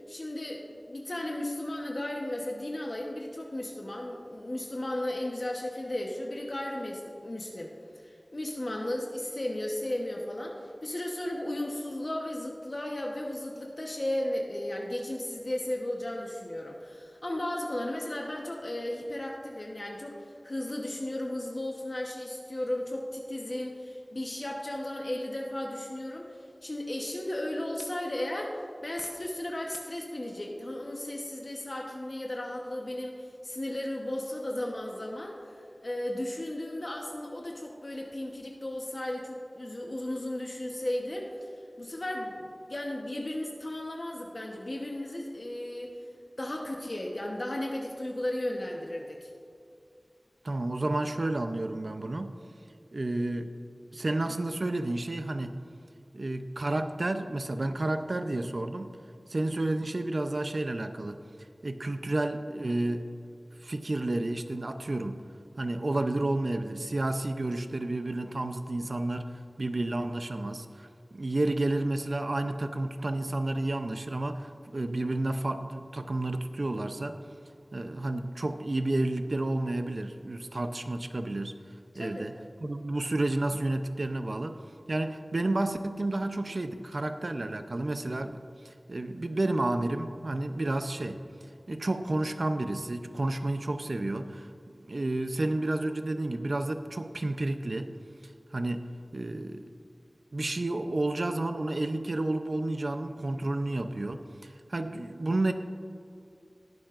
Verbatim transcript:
Şimdi bir tane Müslümanla gayrimüslim, mesela dini alayım, biri çok Müslüman, Müslümanlığı en güzel şekilde yaşıyor, biri gayrimüslim. Müslümanlığı istemiyor, sevmiyor falan. Bir süre sonra bu uyumsuzluğa ve zıtlığa ya ve bu zıtlıkta şeye, yani geçimsizliğe sebep olacağını düşünüyorum. Ama bazı konularda mesela ben çok e, hiperaktifim, yani çok hızlı düşünüyorum, hızlı olsun her şeyi istiyorum, çok titizim, bir iş yapacağım zaman elli defa düşünüyorum. Şimdi eşim de öyle olsaydı eğer, ben stres üstüne belki stres binecekti. Hani onun sessizliği, sakinliği ya da rahatlığı benim sinirlerimi bozsa da zaman zaman e, düşündüğümde aslında o da çok böyle pimpirikli olsaydı, çok uzun uzun düşünseydi, bu sefer yani birbirimizi tamamlamazdık bence. Birbirimizi e, daha kötüye, yani daha negatif duyguları yönlendirirdik. Tamam, o zaman şöyle anlıyorum ben bunu. Ee, senin aslında söylediğin şey hani e, karakter, mesela ben karakter diye sordum. Senin söylediğin şey biraz daha şeyle alakalı. E, kültürel e, fikirleri, işte atıyorum hani olabilir olmayabilir. Siyasi görüşleri birbirine tam zıt insanlar birbiriyle anlaşamaz. Yeri gelir mesela aynı takımı tutan insanlar iyi anlaşır ama birbirinden farklı takımları tutuyorlarsa hani çok iyi bir evlilikleri olmayabilir. Tartışma çıkabilir evde. Bu süreci nasıl yönettiklerine bağlı. Yani benim bahsettiğim daha çok şeydi, karakterle alakalı. Mesela benim amirim hani biraz şey, çok konuşkan birisi, konuşmayı çok seviyor. Senin biraz önce dediğin gibi biraz da çok pimpirikli. Hani bir şey olacağı zaman onu elli kere olup olmayacağının kontrolünü yapıyor. Bunun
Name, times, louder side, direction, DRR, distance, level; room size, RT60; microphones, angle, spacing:
voice 1, 0.1-45.9 46.4-49.3 53.9-54.0 81.9-82.3, left 1 dB, 55° left, 0 dB, 1.0 m, -35 dB
voice 2, 50.4-52.4 52.9-53.5 53.9-55.6 56.1-58.9 59.3-61.2 61.6-63.0 63.6-65.2 65.6-69.3 69.6-77.2 77.7-81.5 82.0-82.3 82.6-84.6 84.9-88.4 88.9-91.2 91.7-94.5 94.8-97.9 98.5-98.9 99.1-99.6 100.3-105.5, right 2 dB, 65° right, 8 dB, 0.6 m, -31 dB
20.0 x 7.2 x 2.5 m, 2.5 s
wide cardioid pair, 45°, 0 cm